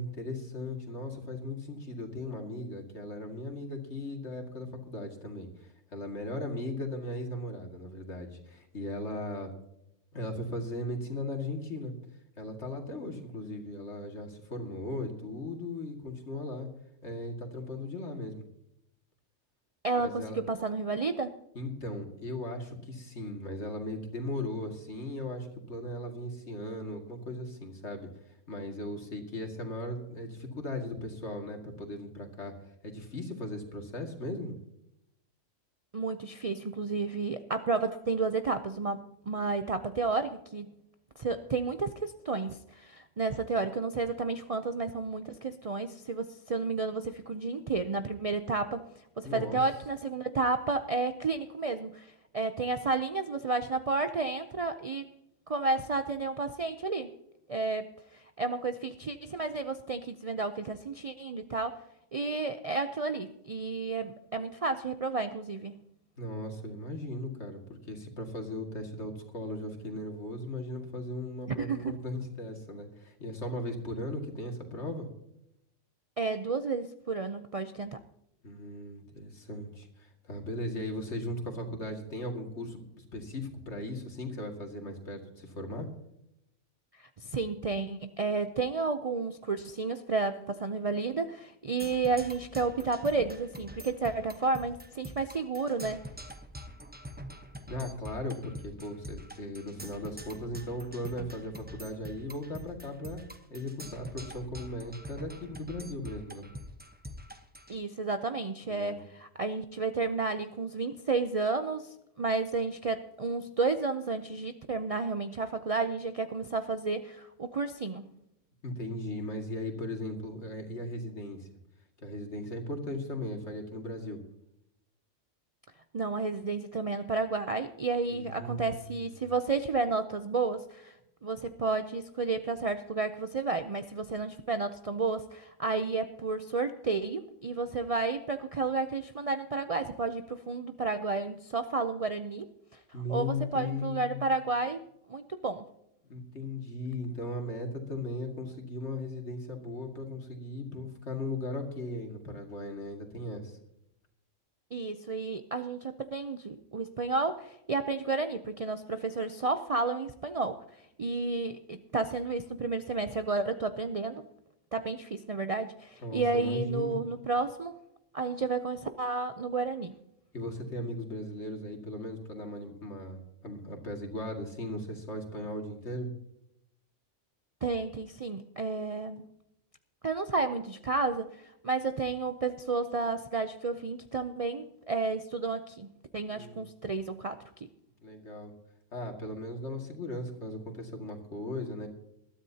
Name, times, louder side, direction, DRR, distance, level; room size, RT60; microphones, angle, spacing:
voice 1, 0.0-9.5 10.1-11.9 12.4-16.7 17.0-18.5 20.0-20.4 21.5-28.1 28.5-32.5 32.8-34.6 49.3-49.6 66.2-75.1 78.4-85.9 97.7-103.2 103.5-106.5 108.7-109.0 118.6-121.5 122.0-124.2 128.1-128.9 129.2-129.3 142.9-144.2 146.1-153.6 166.0-167.0 170.3-173.2 173.4-176.1 186.3-186.6 188.0-188.5 188.9-191.9, left 1 dB, 60° left, 3 dB, 2.4 m, -37 dB
voice 2, 19.8-21.3 35.9-40.7 41.2-48.9 49.2-55.1 55.5-57.1 57.5-57.8 58.1-61.8 62.1-65.7 71.6-72.0 76.2-78.0 87.0-96.0 107.7-118.1 125.9-130.9 131.2-142.5 142.7-142.8 143.1-144.8 145.1-145.6 154.7-160.6 161.0-164.2 164.7-167.7 168.1-170.0 177.6-179.2 180.0-187.7, right 4 dB, 45° right, 8 dB, 0.5 m, -31 dB
Percussion, 91.8-107.8, equal, 10° right, 0.9 m, -45 dB
20.5 x 13.0 x 2.8 m, 0.82 s
omnidirectional pair, 1.3 m